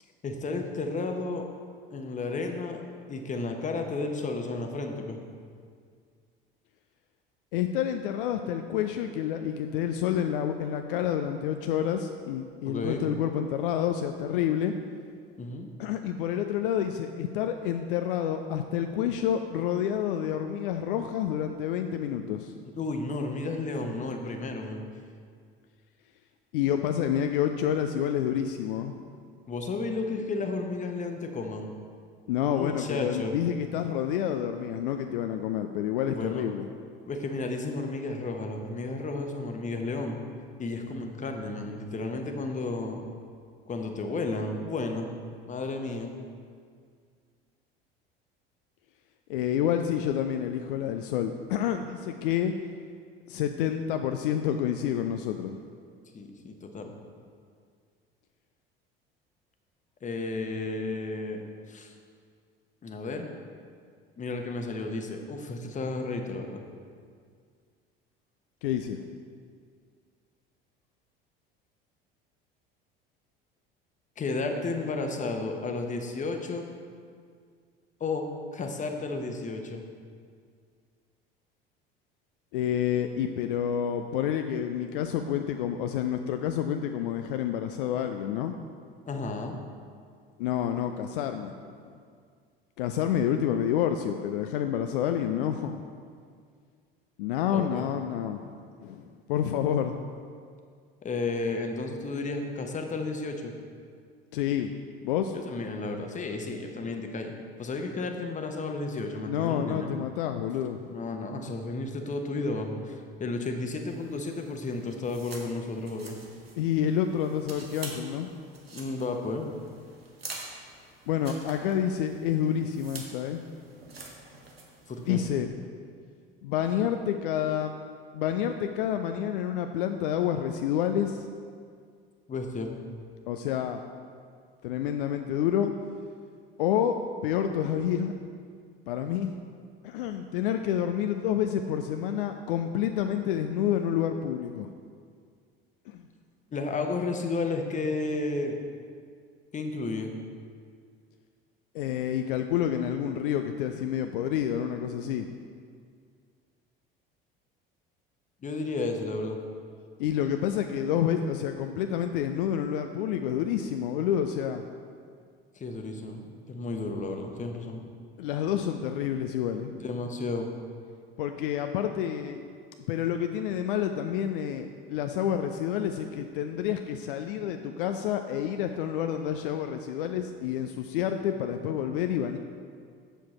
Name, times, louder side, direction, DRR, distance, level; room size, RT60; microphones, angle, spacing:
voice 1, 0.2-1.5 1.9-2.8 3.1-5.2 12.7-13.0 15.4-15.7 22.8-24.8 29.5-31.7 32.5-33.4 36.1-36.4 37.1-40.2 40.6-43.0 43.7-45.1 45.5-46.1 56.1-56.9 60.0-61.4 61.7-61.9 62.8-63.3 64.2-66.6 74.2-76.6 78.0-79.9 89.1-89.6 97.5-97.8 101.0-103.5 105.3-109.9 110.9-112.9 113.2-116.2 118.7-119.5 124.9-125.2 132.3-132.8 146.5-148.6 149.5-150.1 158.4-159.4 165.6-167.9 169.8-170.5, left 3 dB, 25° left, 4 dB, 1.0 m, -32 dB
voice 2, 7.5-14.7 15.8-22.6 26.5-29.0 32.3-36.7 49.3-52.5 53.3-55.6 68.6-69.1 82.5-88.6 90.4-91.5 92.8-95.8 97.2-99.9 104.3-104.7 105.0-105.3 109.3-110.9 116.6-118.3 121.1-123.4 125.1-125.5 126.4-127.7 128.1-131.3 133.3-133.8 134.6-135.7 136.6-136.9 137.2-138.1 138.9-139.3 139.8-144.7 145.9-146.1 151.7-155.3 160.0-164.6 168.2-169.8 171.2-172.4 172.9-182.4, left 9 dB, 65° left, 6 dB, 0.5 m, -28 dB
sound 1, 113.9-125.2, right 2 dB, 90° right, 1.0 m, -47 dB
7.3 x 7.1 x 4.2 m, 2.1 s
figure-of-eight pair, 65°, 29 cm